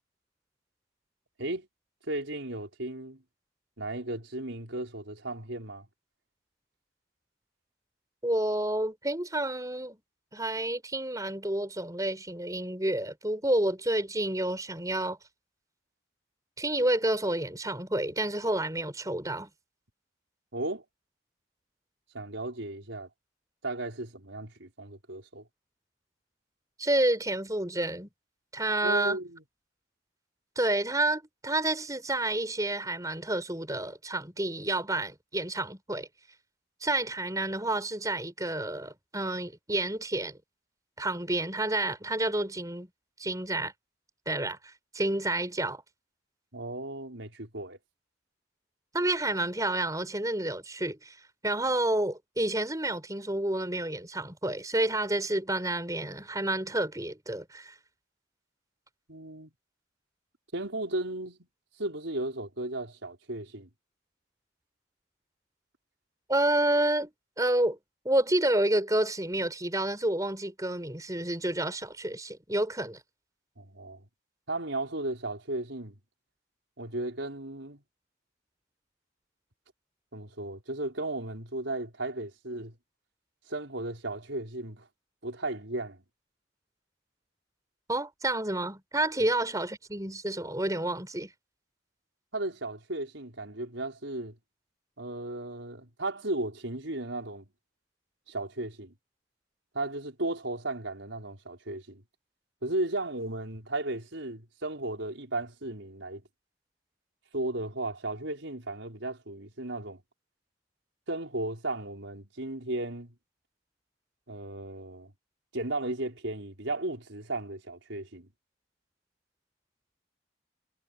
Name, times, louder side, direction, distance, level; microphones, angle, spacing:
voice 1, 2.1-3.2 3.8-5.9 20.5-20.8 22.1-23.1 23.6-25.4 28.8-29.4 46.5-47.8 59.1-59.5 60.5-61.5 61.8-63.7 73.6-74.1 74.5-76.0 76.8-77.8 80.1-82.7 83.5-84.9 85.2-86.0 92.3-94.4 95.0-97.4 98.3-98.9 99.7-102.0 102.6-106.2 107.3-110.0 111.1-113.1 114.3-115.1 115.5-118.3, right 2 dB, 75° right, 5.1 m, -35 dB
voice 2, 8.2-10.0 10.3-15.2 16.6-19.5 26.8-28.1 28.5-29.2 30.6-36.1 36.8-40.4 41.0-42.9 43.2-43.7 44.3-44.6 44.9-45.8 48.9-51.2 51.4-57.7 66.3-67.1 67.4-67.8 68.0-73.0 87.9-91.3, right 1 dB, 20° right, 5.9 m, -29 dB
head